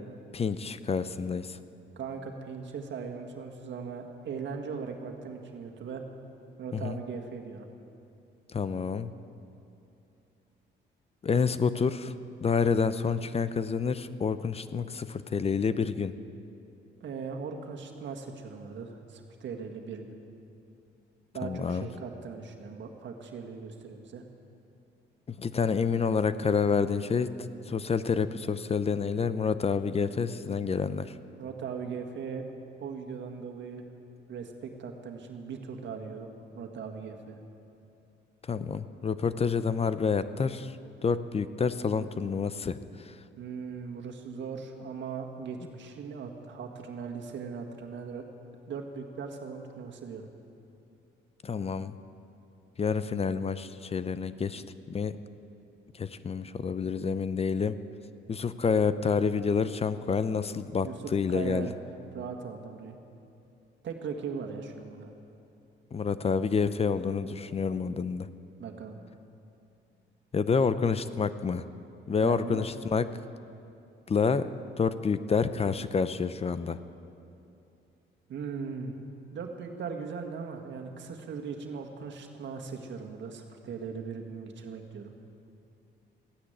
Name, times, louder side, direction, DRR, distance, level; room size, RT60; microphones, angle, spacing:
voice 1, 0.3-1.6 6.7-7.0 8.5-9.1 11.2-12.1 12.4-16.2 21.4-21.9 25.3-31.1 38.4-40.8 41.0-43.1 51.4-52.0 52.8-55.2 55.9-57.8 58.3-61.7 65.9-68.3 70.3-71.6 72.1-73.1 74.1-74.5 74.8-76.8, left 5 dB, 30° left, 13 dB, 0.6 m, -28 dB
voice 2, 1.9-6.0 6.6-7.7 17.0-20.2 21.3-24.2 31.4-32.4 32.8-33.8 34.3-37.4 43.4-48.2 48.7-50.3 60.8-61.0 61.3-61.7 62.1-63.0 63.8-65.1 68.6-69.0 72.2-72.7 78.3-78.9 79.3-85.2, right 5 dB, 70° right, 3 dB, 1.8 m, -39 dB
14.5 x 9.8 x 8.9 m, 2.7 s
cardioid pair, 90°, 20 cm